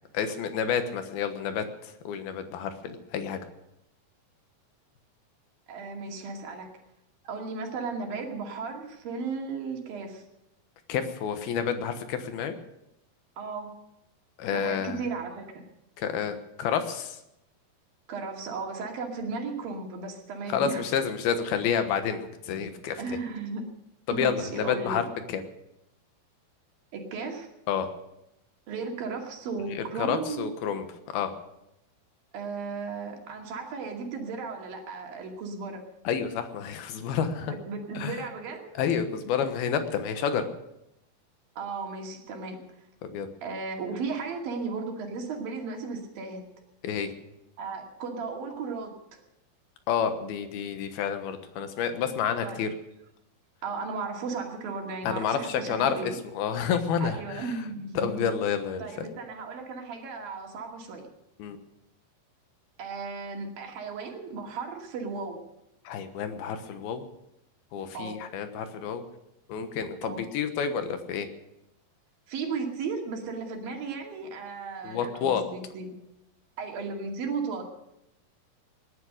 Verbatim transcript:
اسم نبات مثلا، يلا نبات، قولي نبات بحرف ال اي حاجة. آه ماشي هسألك. قول لي مثلا نبات بحرف الكاف. كف؟ هو في نبات بحرف الكاف في دماغي؟ اه. وحاجات كتير آه على فكرة. ك... آه كرفس. كرفس اه، بس انا كان في دماغي كرومب، بس تمام. خلاص مش لازم، مش لازم، خليها بعدين زي في كاف تاني. طب يلا ماشي نبات قول بحرف لي. الكاف. الكاف. اه. غير كرفس غير كرفس وكرومب. وكرنب، اه. آه انا مش عارفة هي دي بتتزرع ولا لأ، الكزبرة. ايوه صح، ما هي كزبرة. بت- بتتزرع بجد؟ ايوه كزبرة، ما هي نبتة، ما هي شجرة. اه ماشي تمام. طب يلا. آه وفي حاجة تاني برضو كانت لسه في بالي دلوقتي بس تاهت. ايه هي؟ آه كنت هقول كرات. اه، دي دي دي فعلا برضو انا سمعت بسمع عنها اه. كتير. اه انا ما اعرفوش على فكرة برضو، يعني ما انا ما اعرفش اعرفش حتى شكله، انا شكله اعرف ايه. اسمه اه. وانا. ايوه. طب يلا يلا يلا طيب سلام. استنى هقول لك انا حاجة صعبة شوية. مم. آه حيوان بحرف الواو. حيوان بحرف الواو؟ هو في اه. حيوان بحرف الواو؟ ممكن، طب اه بيطير طيب ولا في ايه؟ في بيطير بس اللي في دماغي يعني آه لا مش وطواط. بيطير. ايوه اللي بيطير وطواط.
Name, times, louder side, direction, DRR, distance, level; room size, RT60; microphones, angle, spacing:
voice 1, 0.1-3.4 10.9-12.6 14.4-15.0 16.0-17.2 20.5-23.2 24.1-25.4 27.7-27.9 29.7-30.9 31.1-31.3 36.0-37.5 37.9-38.2 38.7-40.5 43.0-43.3 46.8-47.1 49.9-52.7 55.0-57.6 57.9-59.1 61.4-61.6 65.8-67.0 67.7-69.0 69.5-71.3 74.8-75.4, left 7 dB, 80° left, 8 dB, 3.1 m, -29 dB
voice 2, 5.7-6.7 7.2-10.2 13.4-13.8 14.5-15.6 18.1-20.8 23.0-23.6 24.1-25.0 26.9-27.5 28.7-30.5 32.3-35.8 37.4-38.8 41.6-42.6 43.4-46.4 47.6-49.2 52.4-52.6 53.6-56.2 57.0-58.3 58.8-61.1 62.8-65.4 67.9-68.2 70.0-70.2 72.3-75.9 76.6-77.7, right 4 dB, 70° right, 1 dB, 4.1 m, -35 dB
19.0 x 11.0 x 6.6 m, 0.85 s
omnidirectional pair, 4.4 m